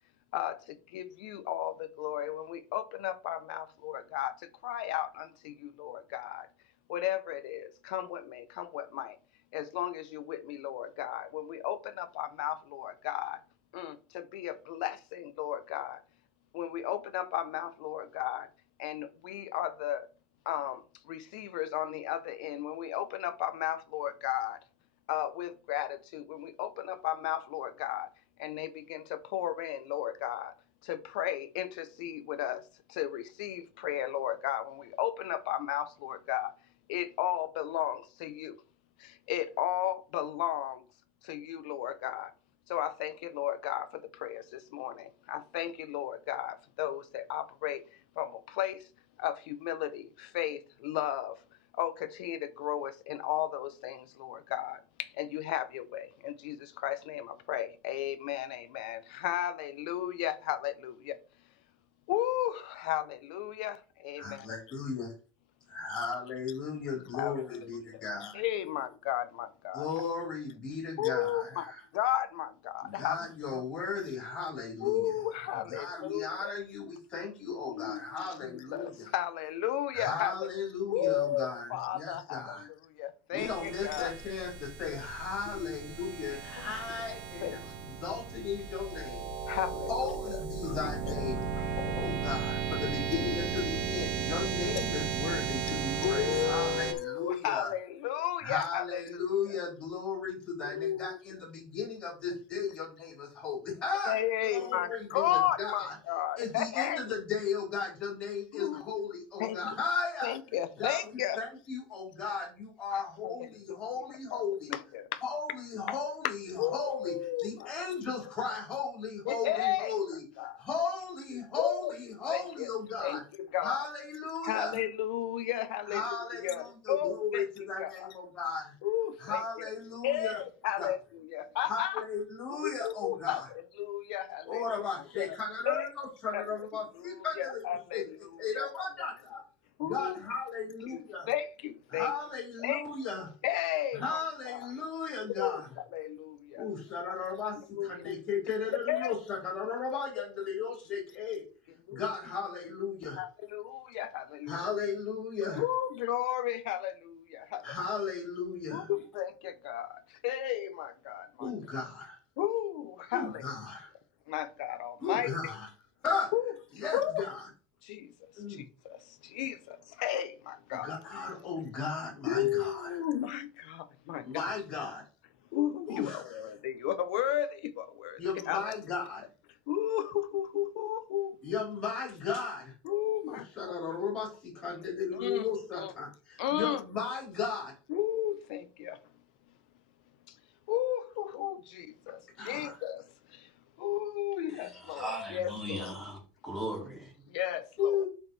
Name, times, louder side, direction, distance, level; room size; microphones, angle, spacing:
voice 1, 0.3-6.5 6.9-9.2 9.5-13.4 13.7-16.0 16.5-18.5 18.8-20.1 20.5-24.6 25.1-28.1 28.4-30.5 30.8-36.5 36.9-38.6 39.0-40.9 41.2-42.3 42.7-47.8 48.2-48.9 49.2-51.4 51.7-61.2 62.1-64.6 65.9-66.1 67.1-69.9 71.0-73.2 73.5-73.6 74.8-76.5 77.7-80.5 80.9-84.1 85.5-85.7 86.6-86.7 87.4-87.6 89.5-92.2 93.1-93.4 94.7-94.8 95.7-99.2 99.5-99.6 100.6-101.2 104.0-107.0 108.5-108.9 109.4-109.6 110.2-111.4 112.9-113.8 114.3-114.4 114.7-115.2 116.2-117.7 119.2-120.0 120.4-120.6 121.5-122.0 122.3-122.7 123.0-123.8 124.4-128.1 128.8-129.7 130.0-132.0 132.5-134.6 135.1-135.4 135.7-135.9 136.3-136.5 137.0-137.1 137.4-138.7 139.8-140.2 140.9-142.1 142.6-142.8 143.4-144.2 144.5-144.7 145.4-146.7 147.1-147.2 147.6-147.9 148.9-149.1 150.2-150.3 151.9-152.0 153.2-154.6 155.6-157.8 158.7-161.5 162.4-163.4 164.3-165.3 166.3-166.6 166.9-167.2 167.8-171.0 172.3-174.5 175.5-178.8 179.7-181.4 182.8-183.8 184.6-184.8 185.1-185.5 185.7-185.9 186.4-186.8 187.9-189.0 190.3-190.4 190.7-193.5 193.8-196.0 197.3-198.0, left 13 dB, 80° left, 0.8 m, -34 dB
voice 2, 64.2-65.1 65.7-68.4 69.7-71.8 72.8-75.1 75.7-79.1 79.9-81.7 81.9-82.7 83.3-87.6 88.0-89.2 89.9-91.4 91.9-97.7 98.4-104.1 104.4-105.3 105.6-105.9 106.4-110.3 110.8-111.0 111.3-114.7 115.2-117.1 117.4-120.2 120.6-123.2 123.6-124.8 125.9-128.7 129.2-130.4 130.8-130.9 131.7-133.4 134.4-137.6 137.9-138.0 138.4-139.4 139.8-141.3 141.9-143.3 143.9-145.6 146.6-151.4 151.9-153.2 154.5-155.6 157.6-158.9 161.4-162.2 163.1-163.9 165.0-165.7 166.0-166.3 166.8-167.4 168.3-168.6 170.8-172.9 174.2-175.0 175.9-176.2 178.2-179.2 181.4-182.7 183.3-187.7 192.4-192.7 197.8-198.1, left 6 dB, 25° left, 4.9 m, -36 dB
sound 1, 83.4-96.9, right 6 dB, 65° right, 1.4 m, -35 dB
voice 3, 194.5-197.1, equal, ahead, 2.5 m, -39 dB
11.5 x 4.5 x 3.4 m
cardioid pair, 175°, 4 cm